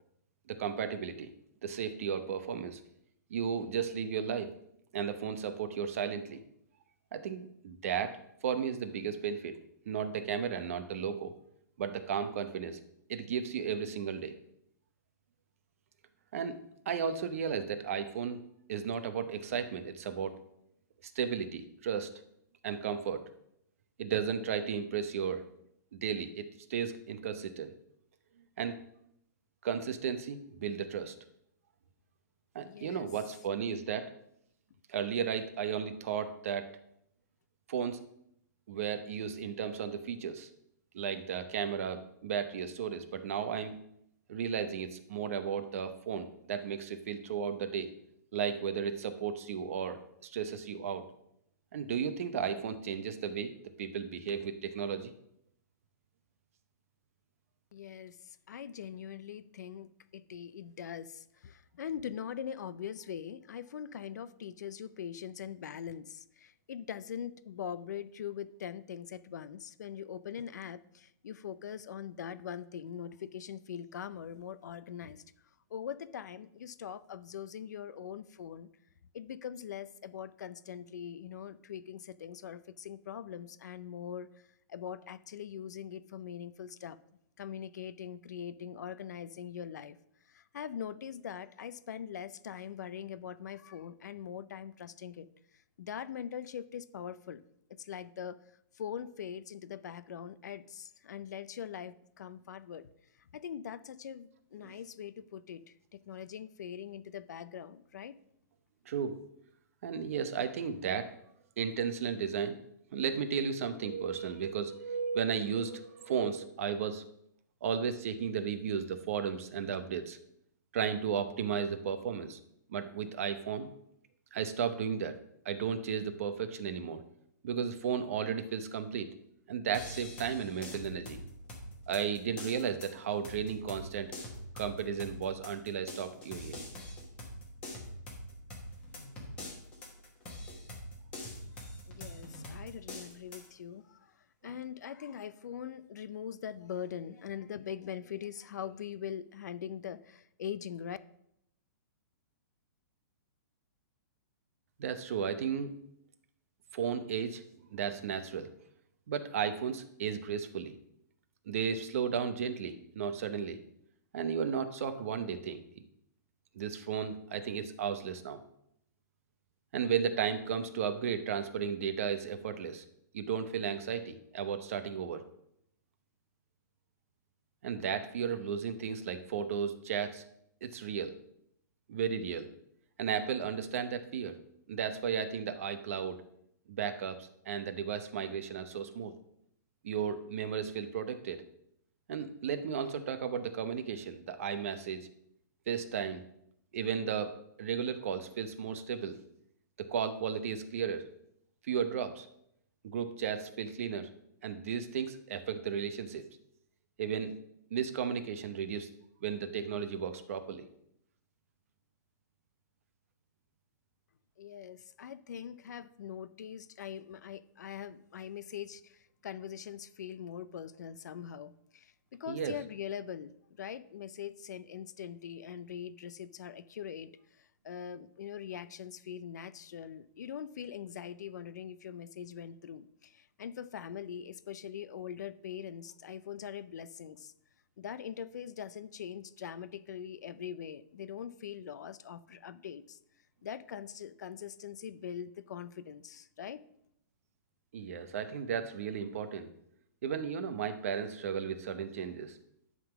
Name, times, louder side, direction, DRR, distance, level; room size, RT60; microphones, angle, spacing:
voice 1, 0.5-1.3 1.6-2.8 3.3-4.5 4.9-6.4 7.1-9.6 9.9-11.3 11.8-12.8 13.1-14.3 16.3-16.6 16.9-18.4 18.7-20.4 21.0-22.1 22.6-23.3 24.0-25.4 25.9-27.7 28.6-28.8 29.6-31.1 32.5-34.1 34.9-36.7 37.7-38.0 38.7-40.5 40.9-43.8 44.3-47.9 48.3-51.0 51.7-53.5 53.8-55.1 104.6-104.7 108.9-109.2 109.8-111.1 111.6-112.6 112.9-117.0 117.6-120.2 120.7-122.4 122.7-123.7 124.3-125.2 125.4-127.0 127.4-129.1 129.5-131.2 131.9-134.1 134.5-136.6 144.4-144.5 154.8-155.7 156.7-157.4 157.7-158.5 159.1-160.7 161.5-163.6 164.1-165.8 166.5-168.4 169.7-172.8 173.1-175.2 177.6-180.2 180.6-181.1 181.9-182.5 183.0-184.4 184.7-186.2 186.7-189.1 189.8-191.4 192.1-195.1 195.7-196.2 196.7-199.2 199.8-201.0 201.7-202.3 202.8-204.1 204.4-206.2 207.0-207.3 207.7-208.9 209.2-210.7 222.3-222.5 247.7-249.5 250.0-252.4, right 7 dB, 45° right, 9 dB, 0.8 m, -34 dB
voice 2, 32.6-33.1 57.7-75.2 75.7-78.7 79.1-87.0 87.4-90.0 90.3-95.3 95.8-97.4 97.8-98.4 98.7-102.9 103.2-108.2 141.9-144.1 144.4-151.0 214.4-223.3 223.6-227.1 227.4-237.3 237.8-243.0 243.4-246.6, left 9 dB, 60° left, 16 dB, 0.5 m, -42 dB
sound 1, 129.7-143.5, left 1 dB, 10° left, 1.2 m, -45 dB
11.0 x 3.8 x 5.9 m, 0.75 s
hypercardioid pair, 175°, 10 cm